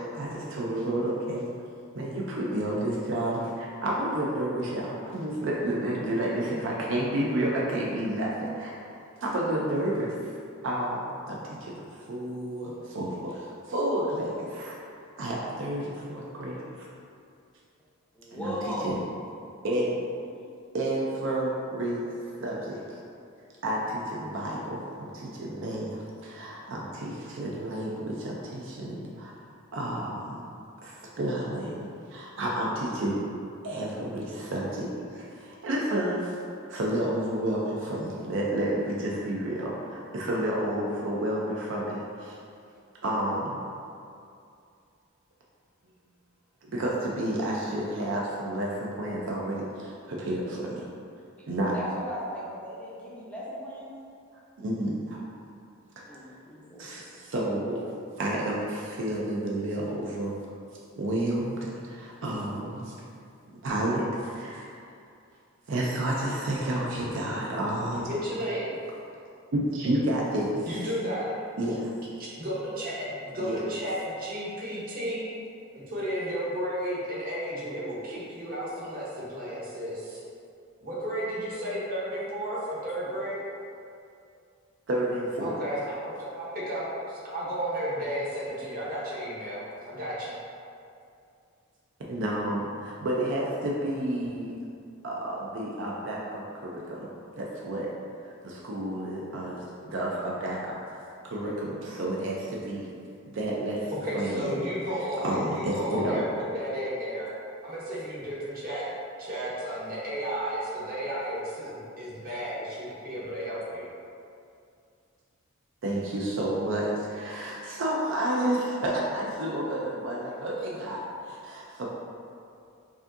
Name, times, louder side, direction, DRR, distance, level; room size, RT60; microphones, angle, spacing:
voice 1, 0.0-1.4 1.9-10.3 10.6-14.8 15.2-16.9 18.3-18.6 18.8-19.0 19.6-20.0 20.7-23.0 23.6-29.3 29.7-30.4 30.8-33.2 33.6-36.3 36.7-42.3 43.0-43.6 46.6-50.8 51.5-51.7 54.6-55.2 56.0-56.4 56.8-57.8 58.2-60.3 61.0-62.9 63.5-64.7 65.7-68.1 69.5-70.8 71.6-71.9 73.4-73.6 84.9-85.6 92.0-94.5 95.0-97.1 97.3-97.9 98.2-101.0 101.2-102.9 103.2-104.5 105.2-106.2 115.8-122.0, right 1 dB, 60° right, -3 dB, 0.4 m, -30 dB
voice 2, 18.1-18.9 51.7-53.9 56.0-56.8, equal, 5° left, -8 dB, 0.5 m, -37 dB
voice 3, 68.0-68.8 70.6-71.4 72.2-75.3 75.7-80.2 80.8-83.4 85.4-90.4 104.0-106.3 106.5-107.3 107.6-108.8 109.2-113.9, equal, 45° right, -7 dB, 0.9 m, -33 dB
4.8 x 2.6 x 2.5 m, 2.5 s
head